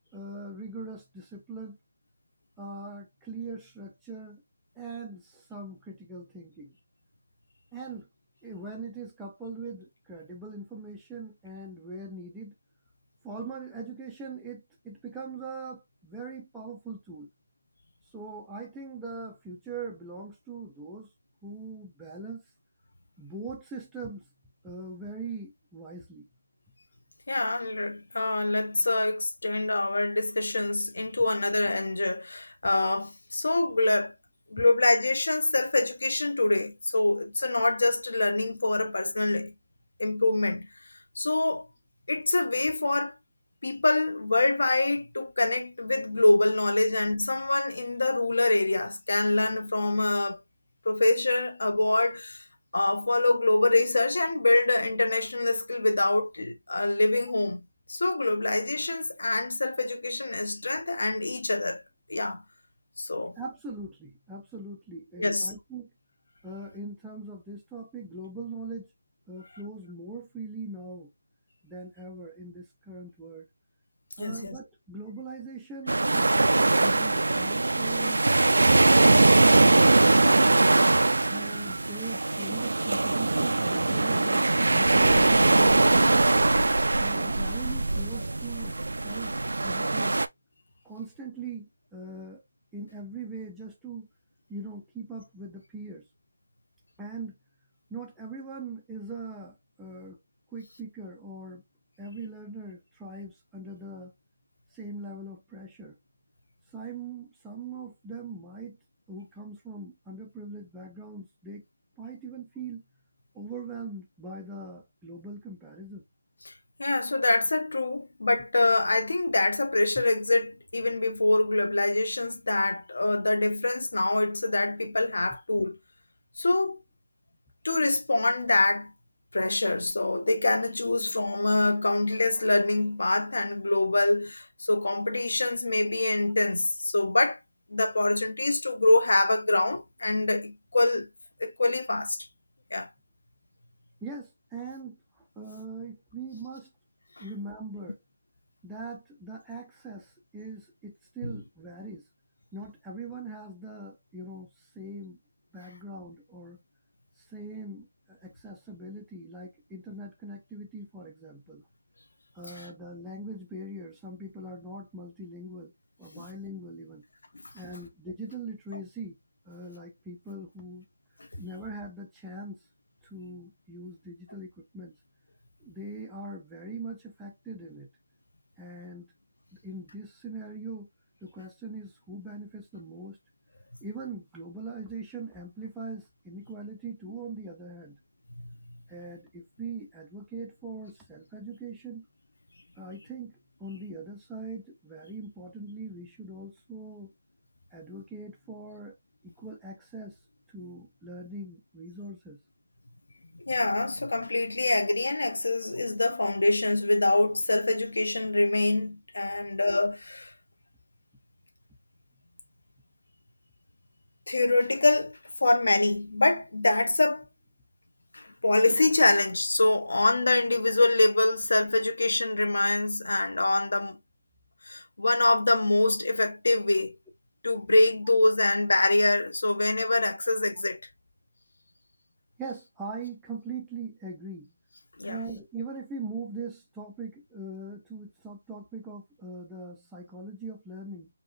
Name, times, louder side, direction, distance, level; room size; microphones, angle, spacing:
voice 1, 0.1-1.8 2.6-4.4 4.8-6.7 7.7-8.1 8.4-12.5 13.2-17.3 18.1-21.1 21.4-22.4 23.2-24.3 24.6-26.3 63.4-65.9 66.4-68.9 69.3-71.1 71.6-73.5 74.2-76.3 76.8-78.2 79.0-80.5 81.3-84.4 84.7-86.3 87.0-88.8 89.0-89.3 89.6-90.1 90.8-92.4 92.7-94.1 94.5-96.1 97.0-97.3 97.9-100.2 100.5-101.6 102.0-104.1 104.7-106.0 106.7-108.8 109.1-111.6 112.0-112.8 113.3-116.0 144.0-145.0 145.4-146.7 147.2-148.0 148.6-152.0 152.5-155.2 155.5-156.6 157.3-161.6 162.3-165.7 166.0-167.0 167.5-169.2 169.5-170.9 171.4-172.6 173.0-175.0 175.6-177.9 178.6-179.1 179.5-180.9 181.2-183.2 183.8-188.0 188.9-192.0 192.8-197.1 197.7-198.9 199.2-200.1 200.5-202.4 232.4-234.5 235.1-241.1, right 3 dB, ahead, 0.5 m, -41 dB
voice 2, 27.3-34.1 34.5-39.5 40.0-40.7 41.1-41.6 42.1-43.1 43.6-50.4 50.8-52.4 52.7-57.6 57.9-61.8 62.1-62.4 63.0-63.4 65.2-65.5 74.2-74.6 81.4-81.6 116.8-125.8 126.4-126.8 127.6-128.9 129.3-137.4 137.7-141.1 141.4-142.2 142.7-142.9 147.2-147.3 151.2-151.3 166.1-166.2 203.3-210.3 214.3-217.3 218.1-224.0 224.7-226.9 227.4-230.8 235.0-235.2, left 2 dB, 55° left, 1.3 m, -25 dB
sound 1, 75.9-90.3, right 2 dB, 85° right, 0.5 m, -21 dB
5.1 x 2.9 x 2.5 m
figure-of-eight pair, 180°, 0 cm